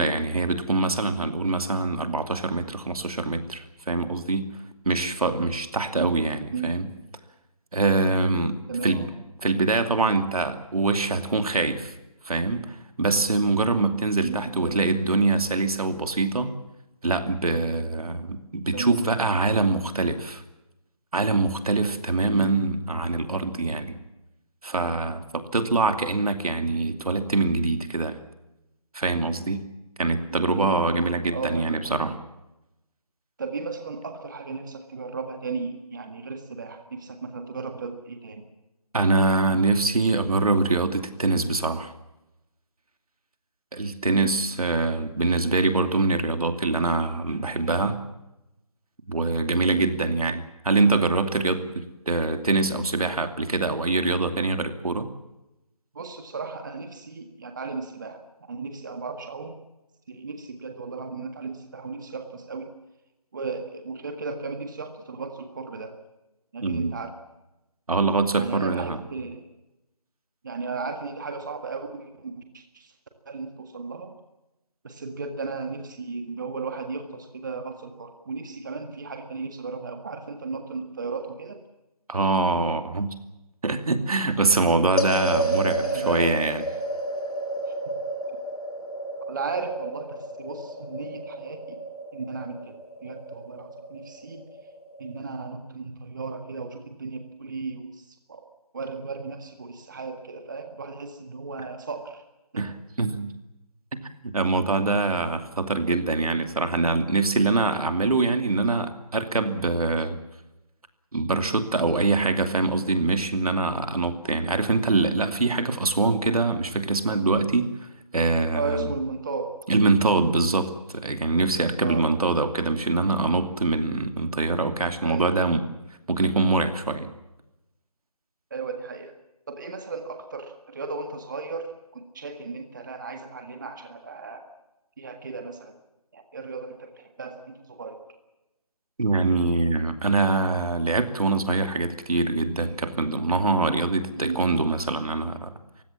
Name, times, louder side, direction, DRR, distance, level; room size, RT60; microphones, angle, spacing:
voice 1, 0.0-4.5 4.8-6.9 7.7-8.6 8.8-9.1 9.4-11.9 12.2-16.5 17.0-20.4 21.1-24.0 24.6-28.2 28.9-29.6 30.0-32.1 38.9-41.9 43.7-48.0 49.1-55.1 66.6-66.9 67.9-69.0 82.1-83.1 83.6-86.6 102.6-103.3 104.0-110.2 111.1-117.7 118.1-118.9 119.7-125.6 126.1-127.1 139.0-145.6, right 3 dB, 70° right, 8 dB, 2.6 m, -24 dB
voice 2, 8.7-9.1 14.2-14.8 18.7-19.0 22.2-22.5 30.3-32.0 33.4-38.4 44.0-44.3 49.7-49.9 55.9-58.2 58.5-59.6 60.1-62.7 63.3-65.9 66.5-67.1 68.0-69.4 70.4-72.9 73.3-74.1 74.8-81.6 85.8-86.2 87.6-88.0 88.3-88.4 89.3-91.8 92.1-92.8 93.0-94.4 95.0-98.4 98.7-102.2 102.5-102.8 109.6-109.8 111.8-112.0 118.5-119.6 121.8-122.1 125.0-125.3 128.5-129.1 129.5-134.5 135.0-135.7 136.1-138.0 144.2-144.5, right 4 dB, 30° right, 6 dB, 1.7 m, -35 dB
sound 1, 85.0-95.4, right 1 dB, 70° left, 3.4 m, -31 dB
28.5 x 16.5 x 7.3 m, 0.94 s
figure-of-eight pair, 170°, 19 cm